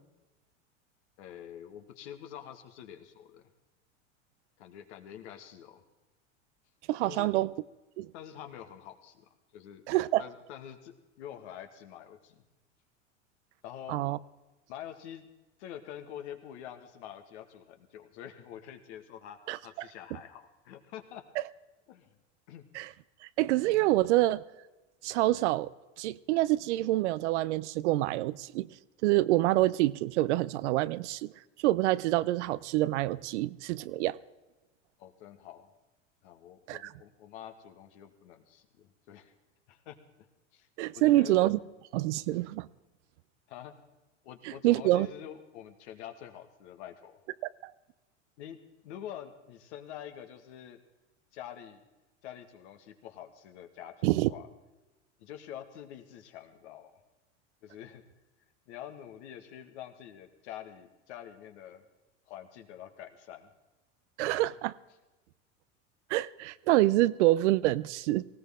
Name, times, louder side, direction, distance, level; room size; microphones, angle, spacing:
voice 1, 1.2-3.4 4.6-5.8 7.1-7.3 8.1-9.8 10.2-12.4 13.6-14.0 14.7-15.3 15.6-21.2 21.9-22.1 22.5-22.6 35.0-35.7 36.2-39.3 39.7-40.0 40.5-41.4 43.5-43.7 44.2-47.2 48.4-50.8 51.3-51.8 52.2-54.5 55.2-57.0 57.6-58.0 58.7-61.8 62.3-63.5 64.3-64.5, left 10 dB, 70° left, 1.9 m, -46 dB
voice 2, 6.9-7.5 8.0-8.1 9.9-10.2 13.9-14.2 19.5-19.6 22.7-22.9 23.4-24.4 25.0-25.7 26.0-28.7 29.0-31.3 31.6-34.2 36.7-36.9 40.8-41.6 41.9-42.7 44.4-45.1 47.6-47.7 54.0-54.3 64.2-64.7 66.1-68.2, right 17 dB, 70° right, 0.7 m, -26 dB
19.0 x 17.0 x 3.7 m
hypercardioid pair, 110°, 36 cm